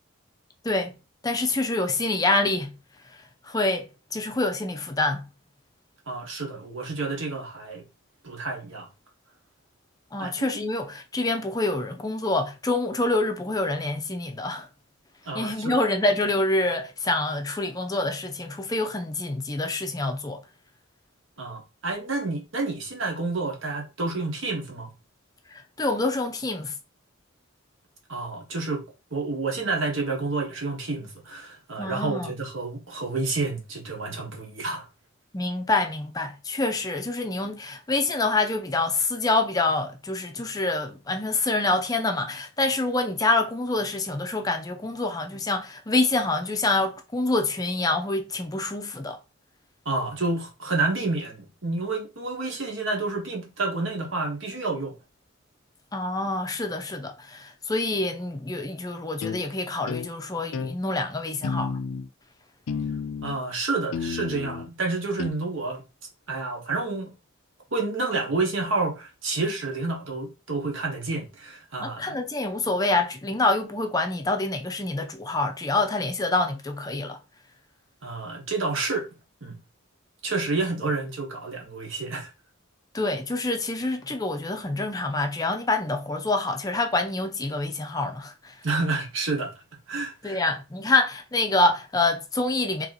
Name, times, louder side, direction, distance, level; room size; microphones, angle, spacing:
voice 1, 0.6-1.0 1.2-2.7 3.5-5.2 10.1-14.7 15.3-20.4 25.5-26.7 31.8-32.3 35.3-49.2 55.9-61.8 71.8-77.2 82.9-88.5 90.2-92.9, left 2 dB, 20° left, 0.5 m, -26 dB
voice 2, 6.1-7.8 8.2-8.9 10.2-10.3 15.2-15.7 21.4-24.9 28.1-28.8 29.1-34.9 49.8-54.9 63.2-65.8 66.3-67.1 67.7-72.2 78.0-79.1 79.4-79.6 80.2-82.3 88.6-89.5 89.9-90.4, right 3 dB, 65° right, 1.2 m, -29 dB
sound 1, 59.2-59.4 59.9-60.1 60.5-60.7 61.4-62.1 62.7-63.4 63.9-64.7 65.2-65.3, left 5 dB, 75° left, 0.4 m, -31 dB
3.0 x 2.9 x 3.9 m
head